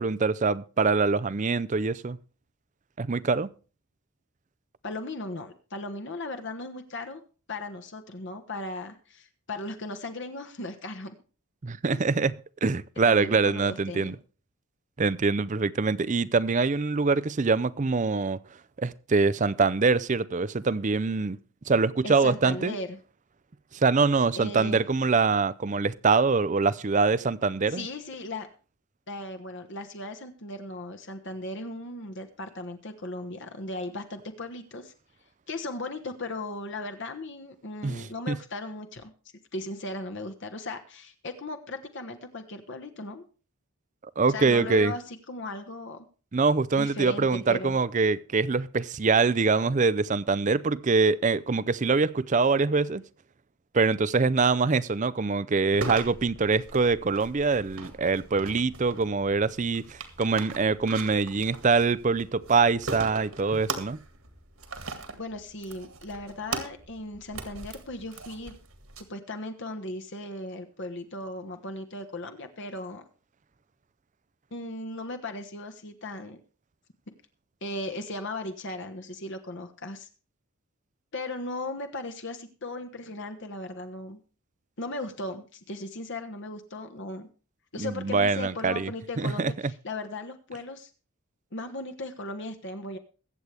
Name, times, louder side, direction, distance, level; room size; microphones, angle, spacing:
voice 1, 0.0-2.2 3.0-3.5 11.6-12.3 12.6-14.2 15.0-18.4 18.8-21.4 21.7-22.8 23.7-27.9 37.8-38.4 44.2-44.9 46.3-53.0 53.7-64.0 87.8-88.9 89.2-89.5, right 4 dB, 35° right, 0.5 m, -24 dB
voice 2, 4.8-7.2 7.5-11.2 13.0-14.1 22.0-23.0 24.3-24.9 27.7-28.5 29.1-34.9 35.5-39.1 39.5-43.2 44.3-46.1 46.7-47.8 65.2-68.6 69.0-73.0 74.5-76.4 77.6-80.1 81.1-84.2 84.8-87.3 87.7-90.9 91.5-93.0, left 2 dB, 55° left, 1.2 m, -37 dB
Plastic Box, 55.8-69.0, right 3 dB, 70° right, 2.2 m, -40 dB
22.5 x 8.2 x 3.4 m
head